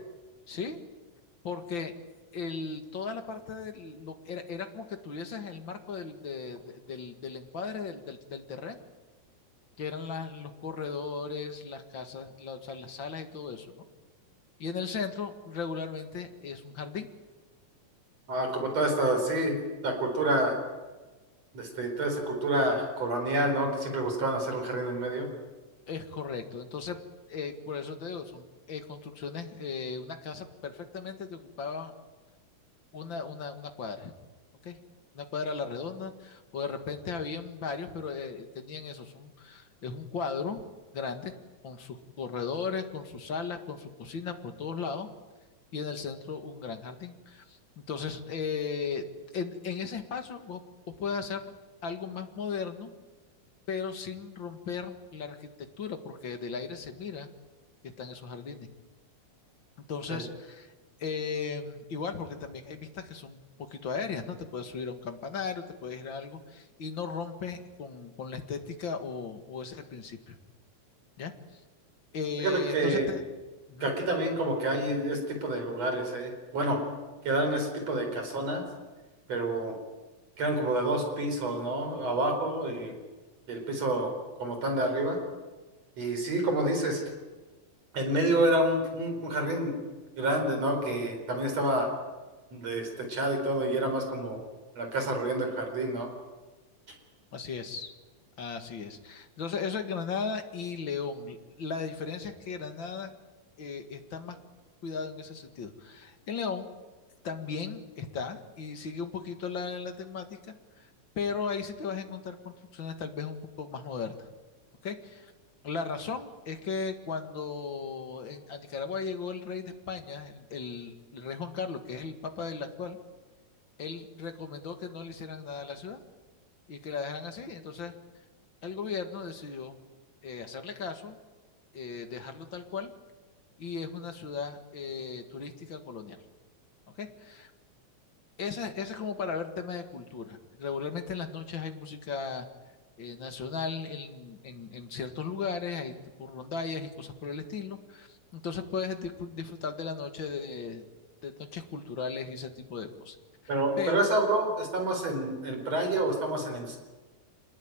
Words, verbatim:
¿sí? Porque el, toda la parte del, lo, era, era como que tuvieses el marco del, de, de, del, del encuadre del, del, del terreno, que eran la, los corredores, las casas, la, o sea, las salas y todo eso, ¿no? Y en el centro regularmente es un jardín. Ah, como toda esta, sí, la cultura, este, toda esa cultura colonial, ¿no? Que siempre buscaban hacer un jardín en medio. Es correcto. Entonces, eh, por eso te digo, son eh, construcciones, eh, una casa perfectamente te ocupaba una, una, una cuadra, ¿ok? Una cuadra a la redonda, o de repente habían varios, pero eh, tenían eso, son, es un cuadro grande, con sus corredores, con sus salas, con sus cocinas por todos lados, y en el centro un gran jardín. Entonces, eh, en, en ese espacio vos, vos puedes hacer algo más moderno, pero sin romper la arquitectura, porque desde el aire se mira que están esos jardines. Entonces, eh, igual, porque también hay vistas que son un poquito aéreas, ¿no? Te puedes subir a un campanario, te puedes ir a algo, y no rompe con, con la estética o, o ese es el principio. ¿Ya? Eh, que, entonces te... que aquí también como que hay este tipo de lugares, ¿eh? Bueno, quedaron ese tipo de casonas, pero quedan como de dos pisos, ¿no? Abajo y, y el piso como tan de arriba. Y sí, como dices, en medio era un, un, un jardín grande, ¿no? Que también estaba destechado y todo, y era más como la casa rodeando el jardín, ¿no? Así es, así es. Entonces, eso es Granada y León. La diferencia es que Granada eh, está más cuidado en ese sentido. En León también está y sigue un poquito la, la temática, pero ahí sí te vas a encontrar construcciones tal vez un poco más modernas. ¿Okay? La razón es que cuando a Nicaragua llegó el rey de España, el, el rey Juan Carlos, que es el papa del actual, él recomendó que no le hicieran nada a la ciudad y que la dejaran así. Entonces el gobierno decidió eh, hacerle caso, eh, dejarlo tal cual, y es una ciudad eh, turística colonial. ¿Okay? Esa, esa es como para ver temas de cultura. Regularmente en las noches hay música eh, nacional en, en, en ciertos lugares, hay tipo rondallas y cosas por el estilo. Entonces puedes disfrutar de la noche, de, de noches culturales y ese tipo de cosas. Pero, pero, pero esa, bro, ¿está más en, en playa o está más en el,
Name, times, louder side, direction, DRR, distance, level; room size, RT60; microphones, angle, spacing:
voice 1, 0.5-0.8 1.4-1.9 2.3-8.8 9.8-13.8 14.6-17.1 25.9-27.0 27.3-31.9 32.9-34.1 34.6-34.8 35.1-40.6 40.9-41.3 41.6-45.1 45.7-49.1 49.3-50.6 50.9-51.4 51.8-52.9 53.7-55.5 55.8-57.3 58.0-58.7 59.9-60.7 61.0-63.4 63.7-70.4 71.2-71.6 72.1-73.2 73.7-73.9 97.3-97.9 98.4-103.1 103.6-104.4 104.8-106.7 107.2-110.9 111.2-114.3 114.8-115.3 115.6-123.0 123.8-126.0 126.7-127.9 128.6-129.8 130.2-131.2 131.7-132.9 133.6-136.2 137.0-137.5 138.4-142.5 143.0-150.8 151.2-153.2 153.8-154.1, left 5 dB, 40° left, 7 dB, 2.2 m, -36 dB
voice 2, 18.3-19.6 19.8-20.6 21.5-25.3 60.1-60.2 72.4-73.1 73.8-76.8 77.2-78.6 79.3-79.8 80.4-82.9 83.5-84.1 84.4-85.2 86.0-87.0 87.9-89.7 90.2-91.9 92.5-94.4 94.8-96.1 153.5-156.8, right 1 dB, 50° right, 4 dB, 5.5 m, -28 dB
27.0 x 20.0 x 9.1 m, 1.2 s
omnidirectional pair, 3.6 m